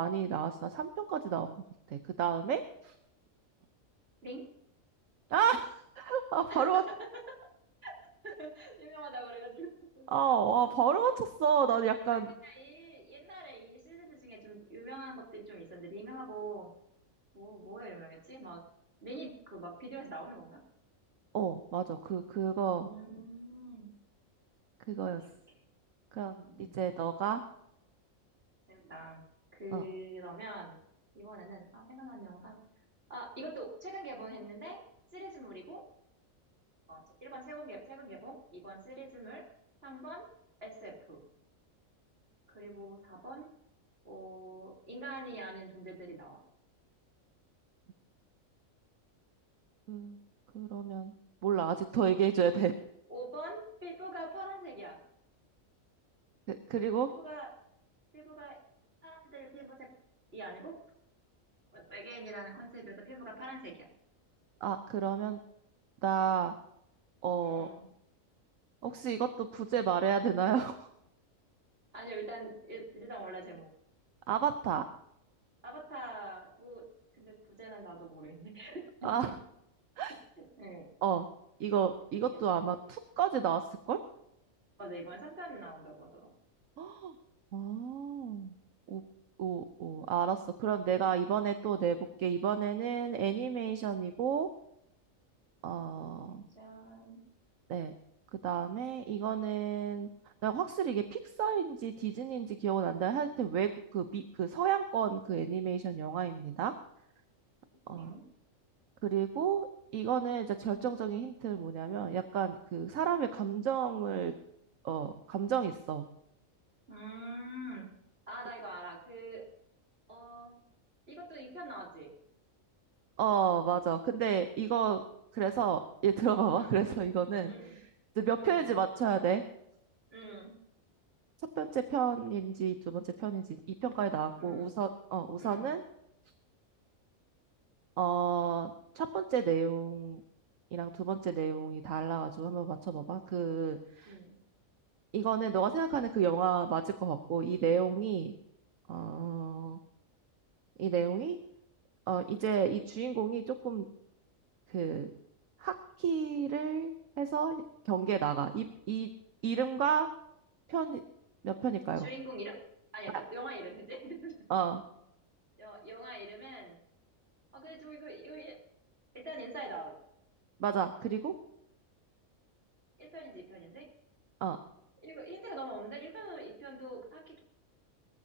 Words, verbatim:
많이 나왔어. 삼 편까지 나왔던 것 같아. 그 다음에 링? 아! 아 바로 맞... 유명하다고 그래가지고 아, 와 바로 맞췄어. 나는 약간 그냥 이, 옛날에 이 시리즈 중에 좀 유명한 것들이 좀 있었는데 링하고 뭐 뭐가 유명했지? 막 링이 그 막 비디오에서 나오는 건가? 어 맞아. 그 그거 음, 그거였어. 그럼 이제 너가 됐다. 어 그러면 이번에는 아 생각난 영화 아 이것도 최근 개봉했는데 시리즈물이고 어, 일 번 최근 개 최근 개봉, 이 번 시리즈물, 삼 번 에스에프, 그리고 사 번 어, 인간이 아닌 존재들이 나와. 음, 그러면 몰라. 아직 더 얘기해줘야 돼. 오 번 피부가 파란색이야. 그, 그리고 피부가 피부가 사람들 피부색이 아니고 외계인이라는 컨셉에서 피부가 파란색이야. 아 그러면 나 어 혹시 이것도 부제 말해야 되나요? 아니요 일단 일- 일단 원래 제목 아바타. 아바타 뭐 근데 부제는 나도 모르겠네. 아, 응. 어 이거 이것도 아마 이까지 나왔을걸? 맞아 이번에 삼 편 나온다고 하더라고. 아, 오, 오, 오, 알았어. 그럼 내가 이번에 또 내볼게. 이번에는 애니메이션이고, 어, 짠. 네. 그 다음에 이거는, 나 확실히 이게 픽사인지 디즈니인지 기억은 안 나요. 하여튼 외국 그, 미, 그 서양권 그 애니메이션 영화입니다. 어, 응. 그리고 이거는 이제 결정적인 힌트는 뭐냐면 약간 그 사람의 감정을, 어, 감정이 있어. 음. 아, 나 이거 알아. 그, 어, 이것도 이 편 나왔지? 어, 맞아. 근데 이거, 그래서, 얘 들어봐봐. 응, 그래서 이거는 응, 이제 몇 편인지 맞춰야 돼. 응, 첫 번째 편인지 두 번째 편인지 이 편까지 나왔고, 응, 우선, 어, 응, 우선은, 어, 첫 번째 내용이랑 두 번째 내용이 달라가지고 한번 맞춰봐봐. 그, 응. 이거는 너가 생각하는 그 영화 맞을 것 같고, 이 내용이, 어, 이 내용이, 어, 이제 이 주인공이 조금 그 하키를 해서 경기에 나가. 이, 이 이름과 편, 몇 편일까요? 주인공 이름? 아니, 그 영화 이름, 그치? 어, 여, 영화 이름은, 아, 근데 저 이거, 이거, 일- 일단 인사이드 아웃. 맞아. 그리고, 일 편인지 이 편인지? 어, 이거 힌트가 너무 없는데? 일 편도 이 편도 하키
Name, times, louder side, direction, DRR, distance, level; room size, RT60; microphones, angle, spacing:
voice 1, 0.0-1.6 1.9-2.9 5.3-6.8 10.1-12.3 21.3-22.9 24.9-25.2 26.1-26.4 26.7-27.4 29.7-29.8 49.9-50.2 50.5-51.1 51.4-52.7 56.5-57.1 64.6-65.4 66.0-66.5 67.2-67.7 68.8-70.9 74.3-74.8 79.0-79.3 80.0-80.1 81.0-81.3 81.6-84.0 86.8-87.1 87.5-88.5 88.9-89.0 89.4-94.5 95.6-96.5 97.7-97.9 98.3-100.1 100.4-106.7 107.9-108.1 109.0-109.7 109.9-114.3 114.8-116.0 123.2-125.0 125.3-127.5 128.2-129.4 131.6-135.8 138.0-140.2 140.7-144.2 145.1-148.3 148.9-149.8 150.8-151.4 152.1-153.9 154.7-155.1 155.6-159.1 159.4-160.1 160.7-161.0 161.4-162.1 164.5-164.8 170.6-171.3 174.4-174.6, right 8 dB, 75° right, 9 dB, 1.2 m, -31 dB
voice 2, 6.5-7.4 7.8-7.9 8.2-9.7 10.0-10.1 12.1-16.7 17.3-18.6 19.0-20.6 22.8-23.9 25.3-25.4 26.5-26.8 28.7-29.2 29.5-30.8 31.1-32.6 33.1-34.8 35.1-35.9 36.9-39.4 39.8-40.2 40.6-41.2 42.5-43.5 44.0-46.4 53.1-55.0 57.1-57.5 58.1-58.6 59.0-59.9 60.3-60.8 61.7-63.8 67.4-67.8 71.9-73.7 75.6-76.8 77.1-79.4 80.4-80.9 82.3-82.4 84.8-86.3 95.9-97.2 107.9-108.2 116.9-117.9 118.3-119.5 120.1-120.6 121.1-122.1 126.6-126.8 127.4-127.8 128.3-128.7 130.1-130.5 134.4-134.8 135.4-135.8 144.0-144.3 162.0-162.6 162.9-164.3 165.6-166.8 167.5-168.6 169.1-169.9 173.0-173.9 175.0-177.4, right 2 dB, 45° right, -1 dB, 3.9 m, -45 dB
23.0 x 14.5 x 2.8 m, 0.77 s
omnidirectional pair, 1.4 m